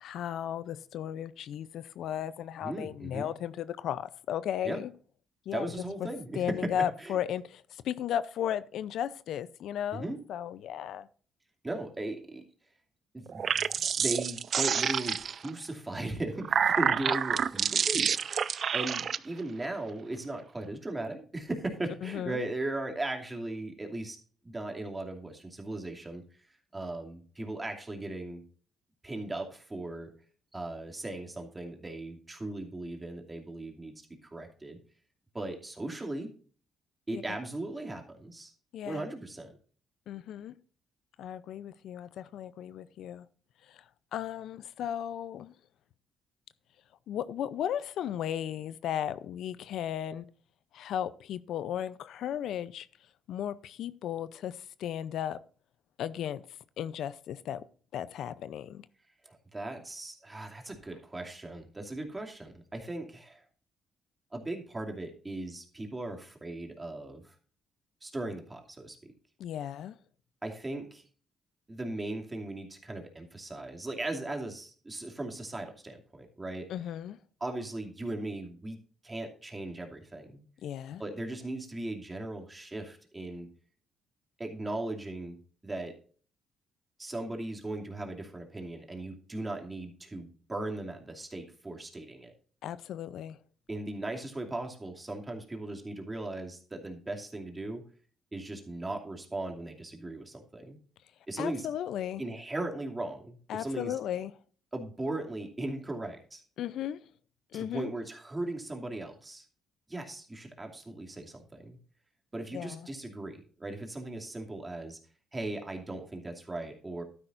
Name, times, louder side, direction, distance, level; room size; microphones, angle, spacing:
voice 1, 0.0-4.9 5.5-5.7 6.0-11.1 16.8-16.9 22.0-22.4 37.1-37.2 38.7-39.0 40.1-40.5 41.2-43.3 43.6-43.8 44.1-45.5 47.1-50.2 50.7-52.9 53.3-55.4 56.0-57.6 57.9-58.9 69.4-70.0 76.7-77.2 80.6-81.0 92.6-93.4 101.4-102.2 103.5-104.3 106.6-107.0 107.5-107.9 112.5-112.9, left 10 dB, 75° left, 0.5 m, -35 dB
voice 2, 2.6-3.3 4.6-4.8 5.5-6.7 7.0-7.2 9.9-10.2 11.6-12.4 13.1-13.7 14.0-24.2 24.4-26.2 26.7-28.4 29.0-30.1 30.5-34.8 35.3-36.3 37.1-38.5 38.8-39.5 59.2-63.4 64.3-67.4 68.0-69.0 70.4-71.0 71.7-76.7 77.4-78.8 79.0-80.4 81.0-83.5 84.4-85.4 85.6-86.0 87.0-92.3 93.7-97.8 98.3-100.8 101.3-101.7 102.2-104.0 104.7-106.4 107.5-109.4 109.9-111.8 112.3-115.0 115.3-117.0, right 2 dB, 20° right, 2.6 m, -38 dB
sound 1, 13.3-15.5 16.2-19.2, right 7 dB, 55° right, 0.4 m, -28 dB
12.0 x 10.0 x 2.6 m
cardioid pair, 90°, 0 cm